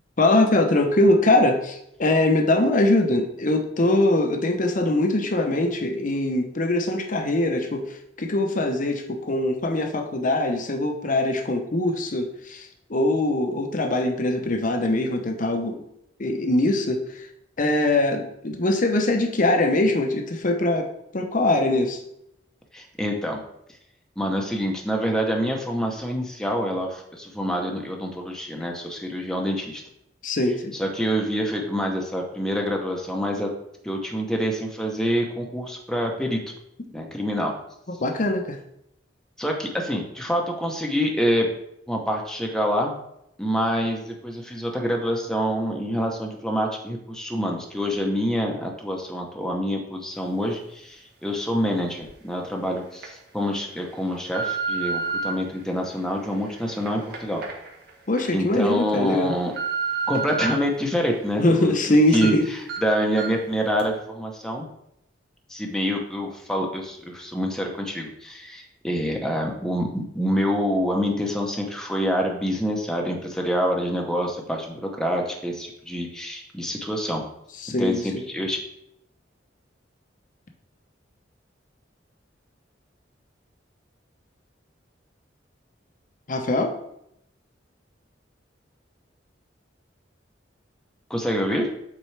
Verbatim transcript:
Fala, Rafael, tranquilo? Cara, é, me dá uma ajuda. Eu tô, eu tenho pensado muito ultimamente em progressão de carreira, tipo, o que que eu vou fazer, tipo, com, com a minha faculdade, se eu vou para área de concurso ou, ou trabalho em empresa privada mesmo, tentar algo i- nisso. É, você, você é de que área mesmo? Tu foi para para qual área nisso? Então, mano, é o seguinte, na verdade a minha formação inicial, ela, eu sou formado em odontologia, né? Sou cirurgião dentista. Sei, sei. Só que eu havia feito mais essa primeira graduação, mas a- eu tinha um interesse em fazer concurso para perito, né? Criminal. Pô, bacana, cara. Só que, assim, de fato eu consegui é, uma parte chegar lá, mas depois eu fiz outra graduação em relação diplomática e recursos humanos, que hoje é a minha atuação atual, a minha posição hoje, eu sou manager, né? Eu trabalho como, che- como chefe de recrutamento internacional de uma multinacional em Portugal. Poxa, que maneiro, cara, legal. Então, completamente diferente, né? Sim, Que sim. da minha minha primeira área de formação, se bem eu, eu falo, eu, eu sou muito sério contigo. É, a, o, o meu, a minha intenção sempre foi a área business, a área empresarial, a área de negócio, a parte burocrática, esse tipo de, de situação. Então, eu Sim, sempre, sim. eu, Rafael? consegue ouvir?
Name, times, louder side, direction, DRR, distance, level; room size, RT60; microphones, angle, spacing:
voice 1, 0.2-15.8 16.2-17.3 17.6-20.9 21.1-22.0 30.2-30.7 37.9-38.6 58.1-59.4 61.4-62.5 77.6-78.2 86.3-86.8, left 2 dB, 45° left, 4 dB, 0.8 m, -22 dB
voice 2, 22.7-23.4 24.2-29.8 30.8-33.5 33.8-36.4 36.9-37.5 39.4-41.5 41.9-42.9 43.4-57.4 58.3-59.5 60.1-61.8 62.1-64.6 65.5-77.3 77.8-78.6 91.1-91.7, equal, 5° left, 1 dB, 0.8 m, -26 dB
sound 1, 52.0-52.1 52.8-53.1 53.7-55.3 56.0-58.3 58.7-58.8 59.2-60.5 61.0-61.9 62.1-62.3 62.7-62.8 63.2-63.4 63.8-63.9, right 5 dB, 60° right, 1.4 m, -31 dB
7.4 x 4.4 x 3.3 m, 0.77 s
head